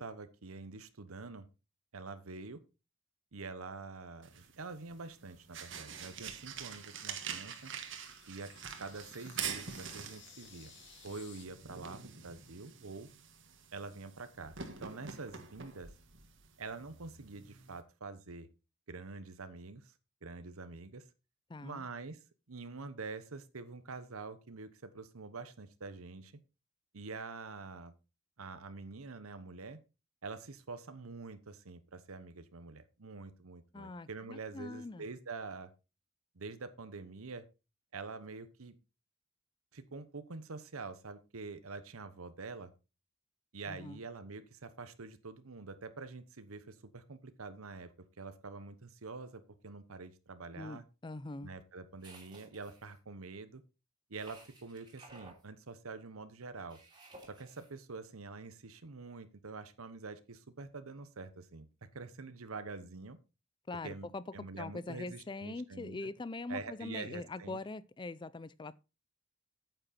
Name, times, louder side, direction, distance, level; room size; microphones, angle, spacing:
voice 1, 0.0-1.5 1.9-2.6 3.3-7.7 8.3-8.5 8.8-10.7 11.0-13.1 13.7-15.9 16.6-18.5 18.9-19.9 20.2-21.0 21.6-26.3 26.9-27.9 28.4-29.8 30.2-35.7 36.3-37.5 37.9-38.7 39.7-42.7 43.5-50.8 51.4-53.6 54.1-56.8 57.3-61.7 61.9-63.2 63.8-64.1 64.3-66.0 66.5-67.6, right 4 dB, 80° right, 1.0 m, -46 dB
sound 1, 4.2-17.8, right 7 dB, 60° right, 1.6 m, -46 dB
sound 2, 5.3-11.5, left 7 dB, 55° left, 2.2 m, -60 dB
voice 2, 21.5-21.8 33.7-35.0 43.7-44.0 50.5-51.5 63.7-68.7, left 2 dB, 20° left, 0.4 m, -43 dB
sound 3, 52.0-53.0 54.1-55.4 56.7-57.7, right 2 dB, 20° right, 3.0 m, -56 dB
9.0 x 8.0 x 4.2 m
head